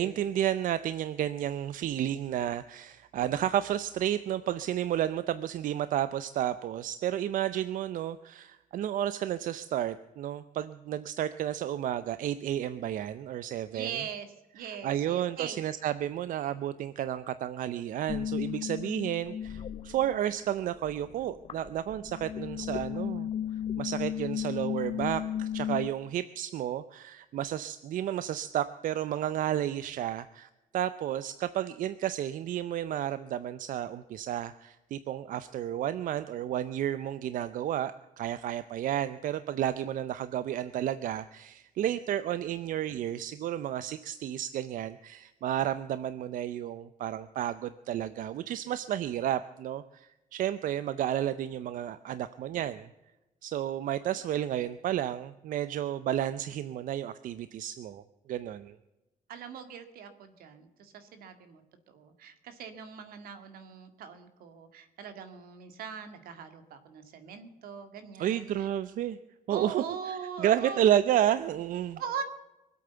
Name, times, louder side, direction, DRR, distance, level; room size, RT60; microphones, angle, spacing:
voice 1, 0.0-14.0 14.6-23.3 23.8-52.9 53.4-58.0 58.3-58.7 68.2-69.2 69.5-72.0, right 11 dB, 65° right, 14 dB, 0.6 m, -31 dB
voice 2, 13.7-14.3 14.5-15.6 59.3-68.7 69.5-70.8 72.0-72.2, right 7 dB, 85° right, 9 dB, 2.1 m, -41 dB
sound 1, 18.1-20.4 20.7-25.9, left 9 dB, 40° left, 0.7 m, -34 dB
23.0 x 8.5 x 6.8 m, 1.0 s
cardioid pair, 150°, 15 cm